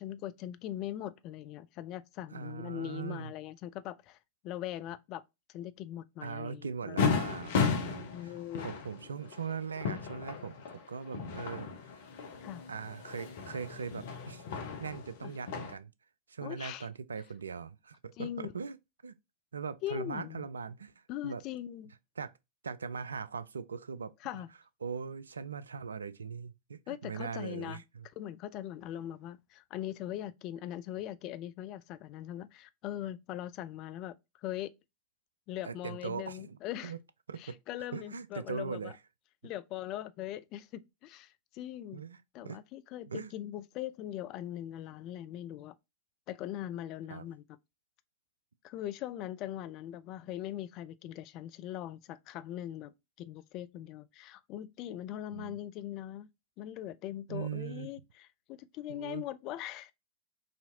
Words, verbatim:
ฉันกลัวฉันกินไม่หมด อะไรเงี้ย ฉันอยากสั่งออันนี้มา อะไรา เงี้ย ฉันก็แบบระแวงแล้ว แบบฉันจะกินหมดไหม อา อะไรว่าอย่างงกิีน้ หมเดออ ไหม อา อืม ผมผมช่วง ช่วงแรก ๆ อะ ช่วงแรกผม ผมก็แบบ เออ ค่ะ อ่า เคย เคย เคยแบบแน่นจนต้องยัดเหมือนกัน ช่วงอุ๊ย! แรก ๆ ตอนที่ไปคนเดียว จริง แล้วแบบจริง ทรมาน เออ ๆ แบบจริง จาก จากจะมาหาความสุข ก็คือแบบ ค่ะ โอ๊ย ฉันมาทำอะไรที่นี่ เฮ้ย แต่ไม่เข้าใจนะ น่าเลย คือเหมือนเข้าใจ เหมือนอารมณ์แบบว่า อันนี้ฉันก็อยากกิน อันนั้นฉันก็อยากกิน อันนี้ฉันก็อยากสั่ง อันนั้นฉันก็ เออ พอเราสั่งมาแล้วแบบ เฮ้ย เหลือเอบมเตอ็มโตงนิด๊หนึ่ง เออ ก็เริ่มมีแบเต็มบโอต๊าะไปหมดเลย รมณ์แบบว่า เหลือบมองแล้วแบบ เฮ้ย จริง แต่ว่าพี่เคยไปกินบุฟเฟต์คนเดียวอันหนึ่งอะ ร้านอะไรไม่รู้อะ แต่ก็นานมาแล้วนะ ครับ เหมือนแบบ คือช่วงนั้น จังหวะนั้นแบบว่า เฮ้ย ไม่มีใครไปกินกับฉัน ฉันลองสักครั้งหนึ่งแบบกินบุฟเฟต์คนเดียว อุ๊ย ติมันทรมานจริง ๆ นะ มันเหลือเต็มโอต๊ะ เฮ้ย ืม กูจะกินยังไงโอ๊ย หมดวะ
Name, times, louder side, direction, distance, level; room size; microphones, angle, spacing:
voice 1, 0.0-4.2 4.4-5.2 5.5-7.4 8.1-8.7 12.4-12.6 15.2-15.3 16.4-16.9 18.2-18.5 19.8-20.4 21.1-21.9 24.2-24.5 26.9-27.8 28.2-34.1 34.4-34.7 35.5-36.9 37.4-38.9 39.4-42.0 42.3-45.7 46.3-47.4 48.6-56.3 56.6-59.9, left 12 dB, 40° left, 0.3 m, -41 dB
voice 2, 2.3-3.3 6.2-11.7 12.7-15.9 16.3-18.8 19.0-19.1 19.5-20.9 21.2-21.4 22.2-22.3 22.6-24.1 24.8-28.1 35.6-37.0 37.3-37.6 37.9-39.0 41.9-42.6 43.1-43.3 47.1-47.3 55.3-55.6 57.3-57.9 58.9-59.3, right 6 dB, 70° right, 0.3 m, -40 dB
sound 1, 7.0-15.7, left 5 dB, 55° left, 0.8 m, -35 dB
4.1 x 2.7 x 2.7 m
figure-of-eight pair, 90°, 0 cm